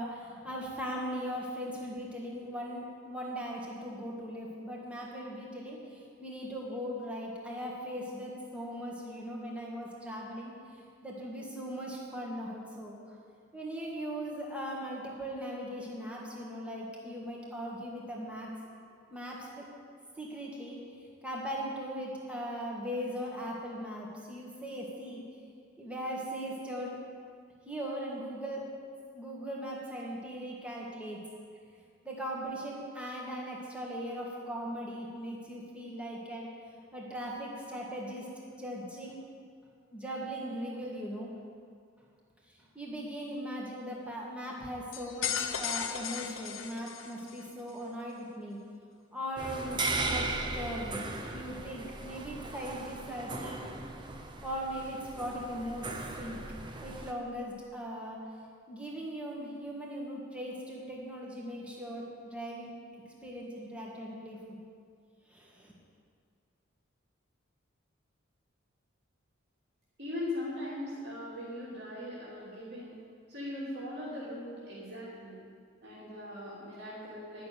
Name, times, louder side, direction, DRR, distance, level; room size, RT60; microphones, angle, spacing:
voice 1, 0.0-10.5 11.0-13.0 13.5-18.5 19.1-19.7 20.2-20.8 21.2-25.2 25.8-27.0 27.7-28.7 29.1-31.3 32.0-36.5 36.9-38.3 38.6-39.2 39.9-41.3 42.5-48.6 49.1-51.0 51.3-53.8 54.4-56.4 56.8-58.3 58.7-62.7 63.2-64.6 65.3-65.7, equal, 5° right, -4 dB, 1.8 m, -39 dB
sound 1, 44.9-47.5, left 8 dB, 80° left, 0.8 m, -36 dB
sound 2, 49.4-57.1, right 3 dB, 25° right, 0.7 m, -37 dB
voice 2, 70.0-73.0 73.3-75.4 75.8-77.5, left 1 dB, 55° right, -9 dB, 3.1 m, -40 dB
11.0 x 6.5 x 9.2 m, 2.2 s
head